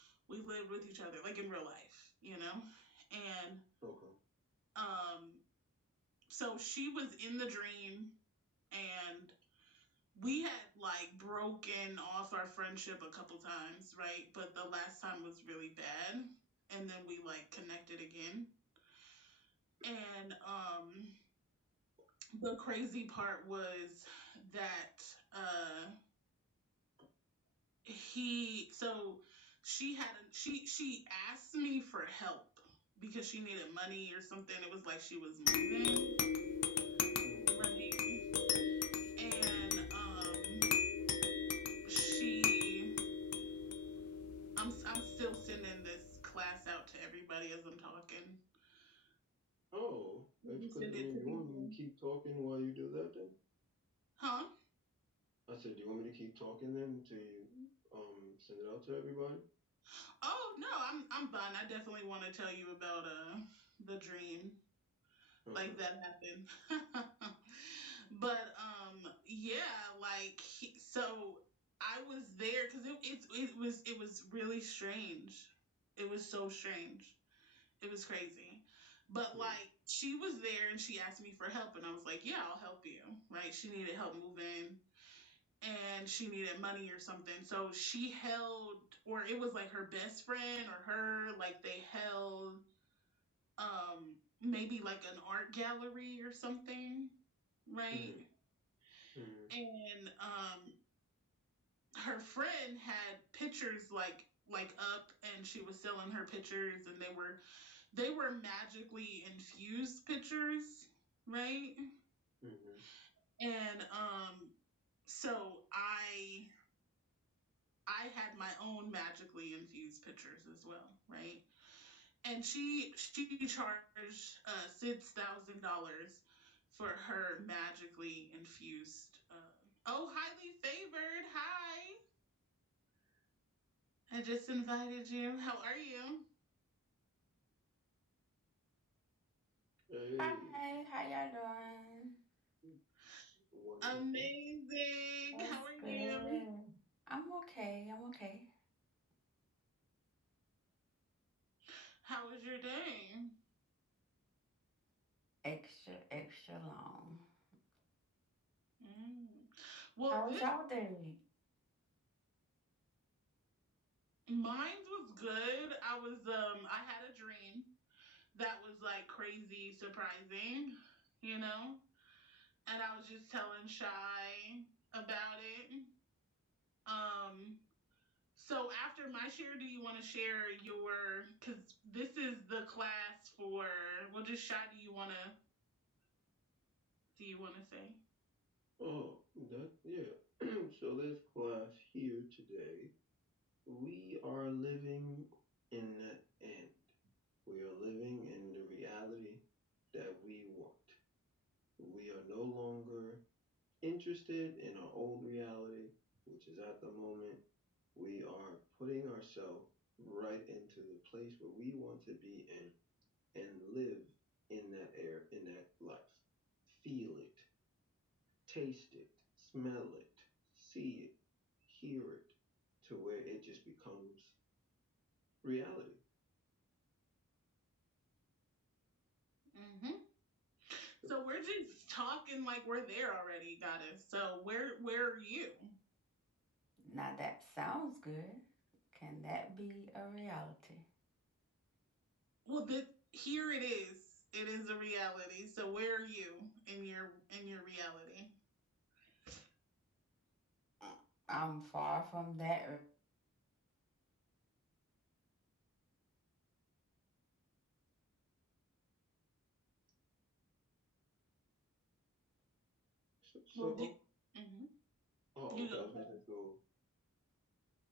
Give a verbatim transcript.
we've lived with each other, like in real life, you know? And, okay. um, so she was in the dream, and we had, like, broken off our friendship a couple times, right? But the last time was really bad, and then we, like, connected again. And, um, the crazy part was that, uh, he, so she had, a, she, she asked me for help because she needed money or something. It was like she was moving. And, um, she, I'm, I'm still sending this class out to everybody as I'm talking. Oh, that's good. You want me to keep talking while you do that then? Huh? I said, do you want me to keep talking then until you um, send it out to everybody? Oh, no, I'm I'm fine. I definitely want to tell you about uh the dream. Okay. Like, that happened. But, um, yeah, like, he, so I was there because it, it, it, was, it was really strange. It was so strange. It was crazy. But, like, she was there and she asked me for help. And I was like, yeah, I'll help you. Right? She needed help moving. And she needed money or something. So she held, or it was, like, her best friend or her, like, they held um, maybe, like, an art gallery or something. Right? Mm-hmm. And um, her friend had pictures, like, like, up. And she was selling her pictures. And they were... They were magically infused pictures, right? Mm-hmm. And um, so I, I had my own magically infused pictures as well, right? And she she charged uh, six thousand dollars for her magically infused. Uh, oh, highly favored! Hi, I just invited you. How are you? Hey. Hi, how y'all doing? Amazing. That's how are good. You? I'm okay. I'm okay. How was your day? Extra, extra long. Mm. Well, how was this, y'all day? Mine was good. I was um. I had a dream that was, like, crazy surprising, you know? And I was just telling Shy about it. Um, so after my share, do you want to share your, because this is the class for, well, just Shy, do you want to, do you want to say? Oh, that, yeah. So this class here today, we are living in the end. We are living in the reality that we want. We are no longer interested in our old reality, which is at the moment. We are putting ourselves right into the place where we want to be in and live in that air, in that life. Feel it, taste it, smell it, see it, hear it, to where it just becomes reality. Mm-hmm. So we're just talking like we're there already, Goddess. So where where are you? Now that sounds good. Can that be a reality? Well, the, here it is. It is a reality. So where are you in your in your reality? I'm far from that. So, so well, did, mm-hmm. oh, okay, I was going to go.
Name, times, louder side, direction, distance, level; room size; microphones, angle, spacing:
voice 1, 0.0-3.6 4.7-5.4 6.3-8.1 8.7-9.3 9.6-9.8 10.1-16.3 16.7-18.5 18.9-19.4 19.8-21.2 22.3-26.0 27.8-36.2 37.5-38.3 38.6-38.9 39.2-40.8 41.8-43.0 44.6-48.4 48.6-49.0 50.4-51.7 54.2-54.5 59.9-64.6 65.1-71.4 71.8-75.5 76.0-85.4 85.6-92.6 93.6-94.2 94.4-97.1 97.7-98.1 98.8-100.7 101.9-104.2 104.5-110.9 111.3-111.9 112.7-113.1 113.4-114.5 115.1-116.6 117.9-129.5 129.8-132.0 134.1-136.2 143.0-143.3 143.8-146.5 151.6-153.3 158.8-160.4 164.3-167.7 167.9-171.0 171.2-171.8 172.0-175.9 176.9-177.6 178.4-185.3 187.2-188.0 229.5-230.0 230.6-235.7 242.5-242.8 243.1-244.0 244.3-248.3 249.0-249.5 263.5-263.9 264.3-264.7 265.5-266.2, right 3 dB, 85° right, 0.7 m, -45 dB
voice 2, 3.8-4.2 37.2-37.6 49.7-53.3 55.5-59.4 65.5-65.8 79.3-79.6 97.9-98.2 99.1-99.5 112.4-112.8 139.9-140.5 142.6-142.8 143.5-144.3 188.8-190.1 190.4-192.9 193.7-195.2 195.7-196.7 197.5-199.4 199.9-201.0 201.8-203.2 203.8-205.9 206.3-207.4 208.0-209.6 210.0-212.7 213.3-214.1 214.5-216.2 216.7-217.3 218.5-219.0 219.4-220.0 220.5-221.1 221.7-222.2 222.8-224.3 225.4-225.9 263.2-263.9 265.3-266.5, left 2 dB, 20° right, 0.5 m, -47 dB
sound 1, 35.5-46.5, left 7 dB, 75° left, 0.4 m, -38 dB
voice 3, 140.2-142.2 145.3-145.5 145.8-146.7 147.1-148.4 155.4-157.3 160.1-161.2 236.8-238.4 239.0-240.7 250.8-251.0 251.3-252.8, right 1 dB, ahead, 0.8 m, -44 dB
3.0 x 2.7 x 2.3 m
head